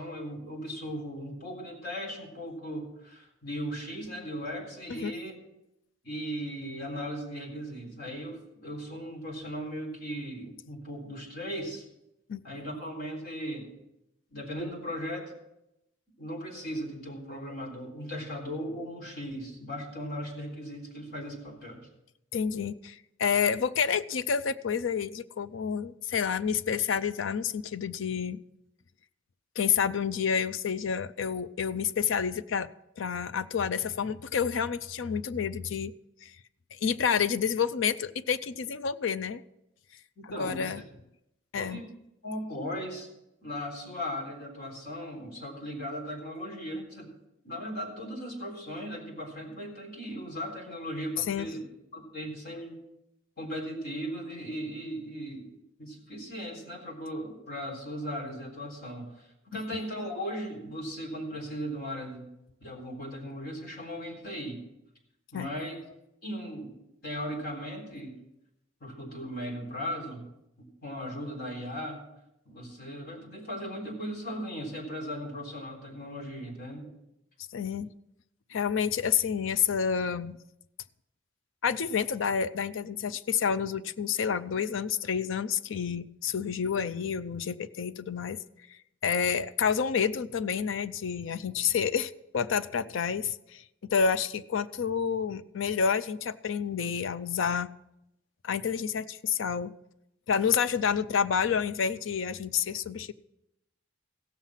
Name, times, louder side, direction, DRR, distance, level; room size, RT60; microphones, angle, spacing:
voice 1, 0.0-5.3 6.0-11.8 12.4-13.7 14.3-15.2 16.2-21.8 40.2-40.7 41.6-41.9 42.2-43.1 43.4-47.1 47.4-51.6 51.9-52.8 53.4-55.5 55.8-62.3 62.6-64.6 65.3-65.8 66.2-66.7 67.0-68.2 68.8-70.3 70.8-72.0 72.5-76.9, equal, 55° left, -1 dB, 3.8 m, -37 dB
voice 2, 22.3-28.4 29.6-32.7 33.0-35.9 36.2-36.3 36.8-39.4 40.2-40.8 41.5-41.8 51.2-51.5 65.3-65.5 77.5-77.9 78.5-80.4 81.6-88.4 89.0-93.6 93.9-97.7 98.4-99.7 100.3-103.1, left 7 dB, 80° left, 15 dB, 0.5 m, -29 dB
16.0 x 7.3 x 5.8 m, 0.86 s
head